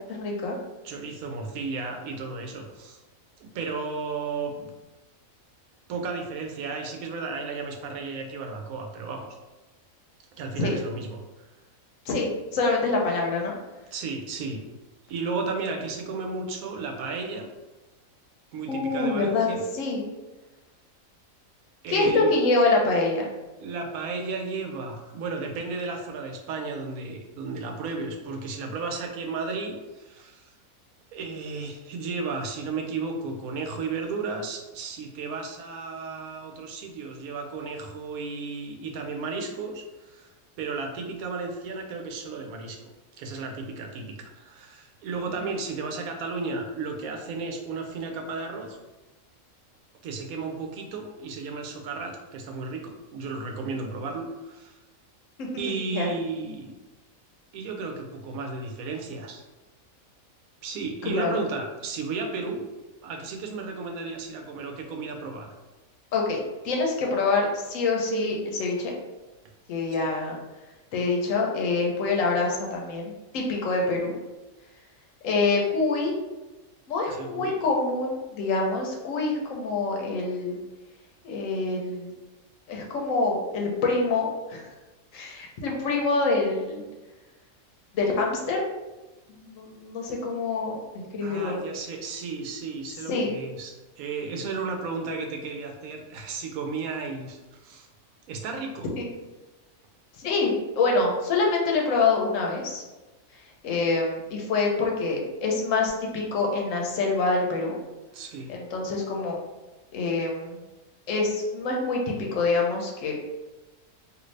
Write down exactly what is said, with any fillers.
Es rico. chorizo, morcilla y todo eso. Pero poca diferencia hay. Sí que es verdad, ahí la llamáis parrilla y aquí barbacoa, pero vamos, que al final sí. es lo mismo. Sí, solamente es la palabra, ¿no? Sí, sí. Y luego también aquí se come mucho la paella, muy típica uh, de Valencia. ¿Verdad? Sí. ¿Qué eh, es lo que lleva la paella? La paella lleva, bueno, depende de la zona de España donde, donde la pruebes, porque si la pruebas aquí en Madrid, eh, lleva, si no me equivoco, conejo y verduras. Si te vas a otros sitios, lleva conejo y, y también mariscos, pero la típica valenciana creo que es solo de marisco, que esa es la típica típica. Luego también, si te vas a Cataluña, lo que hacen es una fina capa de arroz, que se quema un poquito y se llama el socarrat, que está muy rico, yo lo recomiendo probarlo. Y, y yo creo que poco más de diferencias. Sí, y una pregunta, si voy a Perú, ¿a qué sitios me recomendarías ir a comer o qué comida probar? Ok, tienes que probar sí o sí el ceviche, que ya te he dicho, eh, pollo a la brasa también, típico de Perú. Eh, cuy, no es muy común, digamos, cuy es como el, el es como el primo, el primo del, del hámster, no, no sé cómo describirlo. Ah, ya sé, sí, sí, sé lo sí. que es. Eh, eso era una pregunta que te quería hacer, si comíais. ¿Está rico? Sí, sí. Bueno, solamente lo he probado una vez. Eh, y fue porque es más típico en la selva del Perú. Sí. Entonces como eh, es, no es muy típico, digamos, que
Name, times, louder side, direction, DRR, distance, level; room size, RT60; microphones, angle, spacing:
voice 1, 0.1-0.6 10.6-10.7 12.1-13.5 18.7-19.5 19.7-20.0 21.9-23.3 45.4-45.5 55.4-55.5 55.9-56.1 61.0-61.3 66.1-68.9 69.7-70.3 70.9-74.1 75.2-76.1 76.9-80.6 81.2-82.1 82.7-84.6 85.1-86.8 87.9-88.6 89.4-90.7 91.1-91.6 93.1-93.3 99.0-99.1 100.2-102.8 103.6-107.7 108.5-109.4 109.9-110.6 111.1-113.2, left 3 dB, 70° left, 0 dB, 1.0 m, -26 dB
voice 2, 0.8-3.0 3.4-4.8 5.9-9.3 10.4-11.2 13.9-14.6 15.1-17.5 18.5-19.6 21.8-22.4 23.6-30.5 31.1-40.3 40.6-42.8 43.2-48.8 50.0-54.8 55.6-56.7 57.5-59.4 60.6-62.7 63.0-65.5 70.0-70.1 77.1-77.6 91.2-97.9 98.3-98.9 108.1-108.5, right 4 dB, 85° right, 3 dB, 1.0 m, -34 dB
2.7 x 2.6 x 3.1 m, 1.1 s
omnidirectional pair, 1.4 m